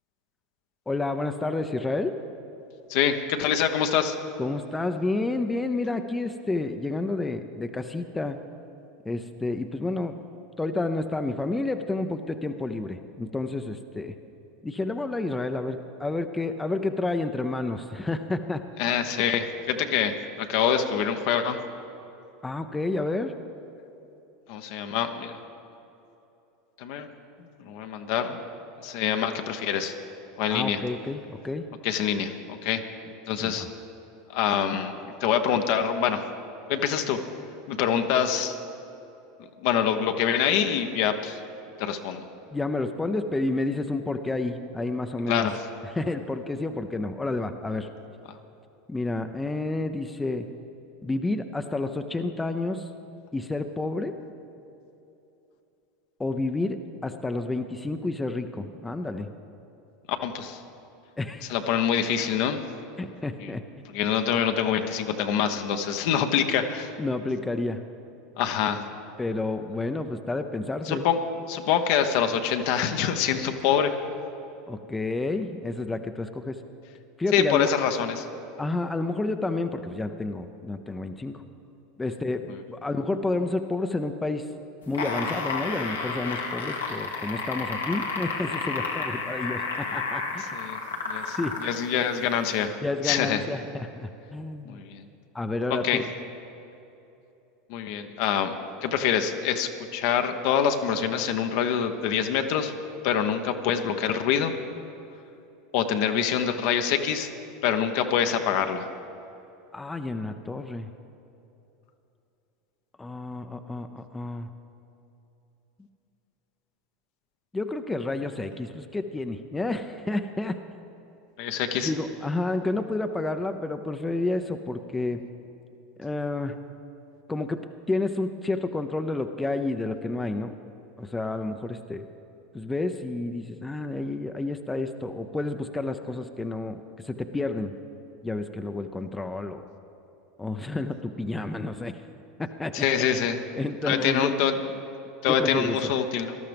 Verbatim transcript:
Hola, buenas tardes, Israel. Sí, ¿qué tal, Isa? ¿Cómo estás? ¿Cómo estás? Bien, bien. Mira, aquí este, llegando de, de casita, este, y pues bueno, ahorita no está mi familia, pues tengo un poquito de tiempo libre. Entonces, este, dije, le voy a hablar a Israel a ver, a ver qué, a ver qué trae entre manos. Eh, sí, fíjate que acabo de descubrir un juego. Ah, ok, a ver. ¿Cómo se llama? Mira, también lo voy a mandar. Se llama ¿Qué prefieres? O en Ah, línea. ok, ok, ok. Ok, es en línea. Ok. Va. Entonces, am, te voy a preguntar, bueno, empiezas tú. Me preguntas, bueno, lo, lo que viene ahí y ya pues, te respondo. Ya me respondes, pero y me dices un por qué ahí, ahí más o Claro. menos, el por qué sí o por qué no. Órale, va, a ver. Ah, Mira, eh, dice, vivir hasta los ochenta años y ser pobre o vivir hasta los veinticinco y ser rico. Ándale. no, pues se la ponen muy difícil, ¿no? Y- Porque yo no tengo, yo no tengo veinticinco, tengo más, entonces no aplica. No aplicaría. Ajá. Pero bueno, pues está de pensarse. Supongo, supongo que hasta los ochenta años siento pobre. Ok, esa es la que tú escoges. Fíjate Sí, que a por esas lo, razones. ajá, a lo mejor yo también, porque pues ya tengo, ya tengo veinticinco. Este, a lo mejor podremos ser pobres en un país muy avanzado, ¿no? Y a lo mejor seamos pobres por como estamos aquí. Eso sería pobre para ellos. Sí, ya es, Sí, ya es, ya es ganancia. ya es ganancia. Muy bien. A ver, ahora Ok, tú. muy bien. Ah, ¿qué prefieres? ¿Escuchar todas las conversaciones en un radio de de diez metros, pero nunca puedes bloquear el ruido? ¿O tener visión de rayos X, pero nunca puedes apagarla? Ay, en la torre. Ah, ah, ah, ah, ah. Yo creo que rayos X, pues ¿qué tiene? Rayos X. Digo, ajá, aunque no pudiera pagarla, pero preferiría eso porque eh, como que tienes un cierto control de lo que hay y de lo que no hay, ¿no? O sea, a lo mejor este, pues ves y dices, ah, ahí, ahí está esto, o puedes buscar las cosas que no, que se te pierden. Ya ves que luego el control o, o sea, no, tu pijama, no sé. Sí, sí, sí. Todavía Entonces tiene yo, un, to- yo todavía tiene un preferiría eso. uso útil, ¿no?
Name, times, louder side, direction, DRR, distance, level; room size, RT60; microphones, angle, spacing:
voice 1, 0.9-2.1 4.4-8.4 9.0-10.2 10.6-14.1 14.6-18.6 22.4-23.3 30.5-31.7 33.4-33.7 42.5-45.5 45.8-47.9 48.9-50.5 51.0-52.9 53.3-54.1 56.2-59.3 61.2-61.5 63.0-63.9 67.0-67.8 69.2-71.0 74.7-76.6 77.2-77.7 78.6-81.4 82.0-84.5 84.9-90.6 91.3-91.5 92.8-94.8 95.3-96.1 109.7-110.9 113.0-114.5 117.5-120.6 121.7-125.2 126.0-126.6 127.3-127.6 127.9-130.5 131.0-132.0 132.5-137.7 138.2-139.7 140.4-142.0 142.4-143.0 143.6-144.4 145.3-145.8, left 2 dB, 15° left, 7 dB, 0.7 m, -30 dB
voice 2, 2.9-4.2 18.8-21.6 24.5-25.3 26.8-27.1 27.7-28.4 28.8-29.9 30.4-30.8 31.8-32.8 33.3-33.7 34.3-34.9 35.2-36.2 36.7-37.2 37.7-38.5 39.6-41.4 41.8-42.2 45.3-45.6 60.2-60.6 61.5-62.6 63.4-63.5 63.9-66.9 68.4-68.8 70.9-71.2 71.5-73.9 77.3-78.2 90.5-90.8 91.1-92.7 93.0-93.4 94.6-95.0 95.7-96.0 97.7-98.5 98.8-102.7 103.0-104.5 105.7-107.3 107.6-108.8 121.4-121.9 142.7-143.4 143.8-144.6 145.2-146.4, left 8 dB, 60° left, 6 dB, 1.0 m, -25 dB
sound 1, 84.8-91.8 92.6-92.7, left 4 dB, 90° left, 1.4 m, -31 dB
18.5 x 13.0 x 3.5 m, 2.9 s
hypercardioid pair, 85°, 0 cm